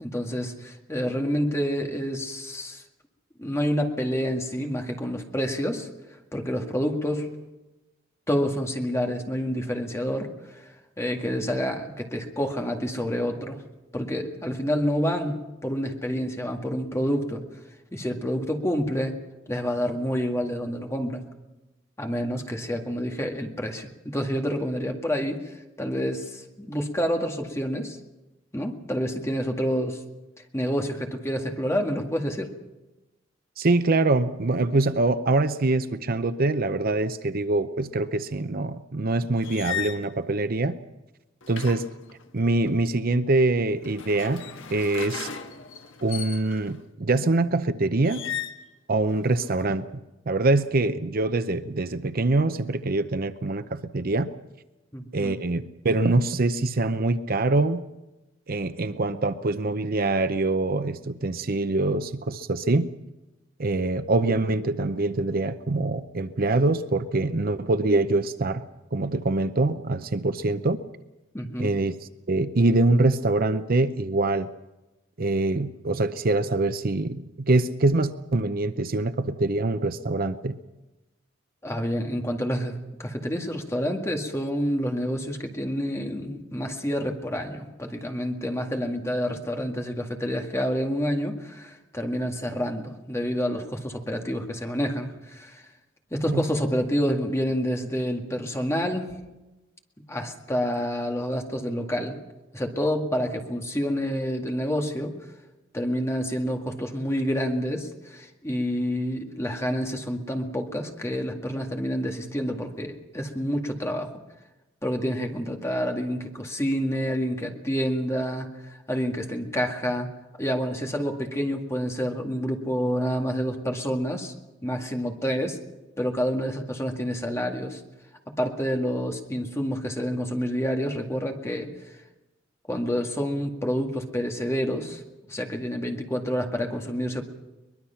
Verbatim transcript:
Entonces, eh, realmente es, no hay una pelea en sí más que con los precios, porque los productos todos son similares, no hay un diferenciador eh, que les haga que te escojan a ti sobre otros, porque al final no van por una experiencia, van por un producto, y si el producto cumple, les va a dar muy igual de donde lo compran, a menos que sea, como dije, el precio. Entonces yo te recomendaría por ahí, tal vez, buscar otras opciones, ¿no? Tal vez si tienes otros negocios que tú quieras explorar, me los puedes decir. Sí, claro. Bu- Pues a- ahora sí escuchándote, la verdad es que digo, pues creo que sí, no, no es muy viable una papelería. Entonces, mi, mi siguiente idea es un, ya sea una cafetería o un restaurante. La verdad es que yo desde, desde pequeño siempre he querido tener como una cafetería, Ujú. eh, pero no sé si sea muy caro eh, en cuanto a pues mobiliario, este, utensilios y cosas así. Eh, obviamente también tendría como empleados porque no podría yo estar, como te comento, al cien por ciento. Ujú. Este, y de un restaurante igual, eh, o sea, quisiera saber si, ¿qué es, qué es más conveniente, si una cafetería o un restaurante? Ah, bien, en cuanto a las cafeterías y restaurantes, son los negocios que tienen más cierre por año. Prácticamente más de la mitad de restaurantes y cafeterías que abren un año terminan cerrando debido a los costos operativos que se manejan. Estos costos operativos vienen desde el personal hasta los gastos del local. O sea, todo para que funcione el negocio terminan siendo costos muy grandes y las ganancias son tan pocas que las personas terminan desistiendo porque es mucho trabajo. Porque tienes que contratar a alguien que cocine, alguien que atienda, alguien que esté en caja. Ya, bueno, si es algo pequeño, pueden ser un grupo nada más de dos personas, máximo tres, pero cada una de esas personas tiene salarios. Aparte de los insumos que se deben consumir diarios, recuerda que cuando son productos perecederos, o sea que tienen veinticuatro horas para consumirse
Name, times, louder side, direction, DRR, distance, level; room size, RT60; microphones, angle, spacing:
voice 1, 0.0-2.8 3.4-5.9 6.3-7.3 8.3-13.6 13.9-17.4 17.9-19.1 19.5-21.2 22.0-28.0 28.5-30.0 30.5-32.5 54.9-55.4 71.3-71.7 81.6-95.6 96.1-99.2 100.1-102.2 102.5-105.2 105.7-114.1 114.8-120.1 120.4-124.3 124.6-125.6 126.0-127.8 128.4-132.0 132.7-135.0 135.3-137.2, equal, 15° left, 3 dB, 2.0 m, -28 dB
voice 2, 33.6-40.8 41.5-41.9 42.3-44.4 44.7-45.3 46.0-48.2 48.9-54.3 55.1-57.8 58.5-62.9 63.6-68.6 68.9-70.8 71.6-71.9 72.3-74.5 75.2-80.6 96.3-96.4, right 2 dB, 50° right, 11 dB, 0.7 m, -24 dB
sound 1, 39.3-40.0 41.4-42.7 43.7-46.8 48.0-48.7 49.1-49.7, left 9 dB, 70° left, 1.5 m, -37 dB
23.0 x 21.0 x 5.8 m, 1.0 s
head